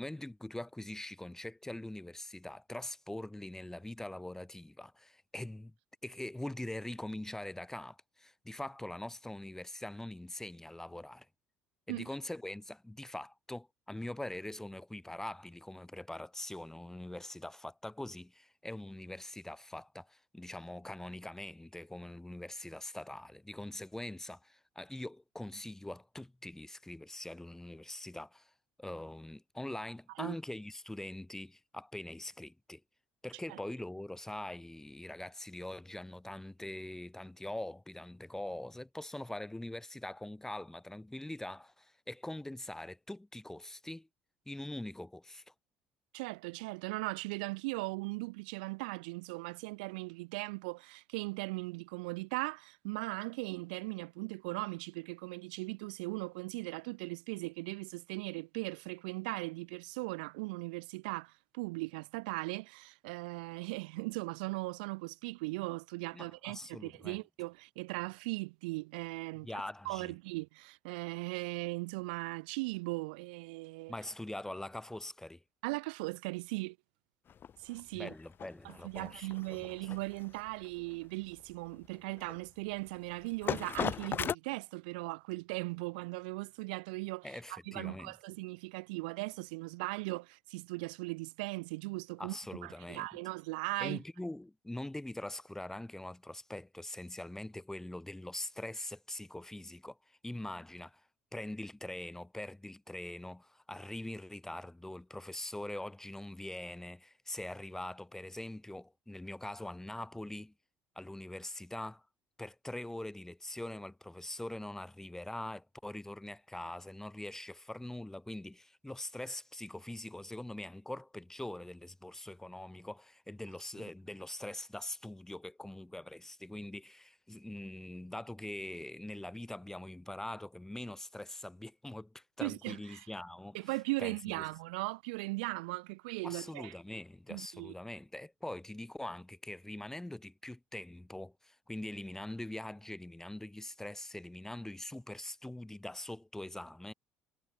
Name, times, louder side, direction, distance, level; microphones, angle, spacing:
voice 1, 0.0-5.7 6.0-11.3 11.9-28.5 28.8-32.8 33.2-44.1 44.5-45.4 66.1-67.2 69.4-70.1 73.9-75.4 77.9-79.9 87.2-88.2 92.2-93.1 93.8-101.0 101.3-110.5 111.0-112.0 112.4-133.7 134.0-134.2 136.2-146.9, left 1 dB, 10° left, 5.3 m, -43 dB
voice 2, 46.1-73.9 75.6-76.8 77.6-78.1 78.6-92.4 92.6-94.0 132.4-133.1 133.5-136.7 137.3-137.7, right 25 dB, 75° right, 1.9 m, -38 dB
sound 1, 77.3-84.4, left 8 dB, 45° left, 1.6 m, -39 dB
figure-of-eight pair, 55°, 5 cm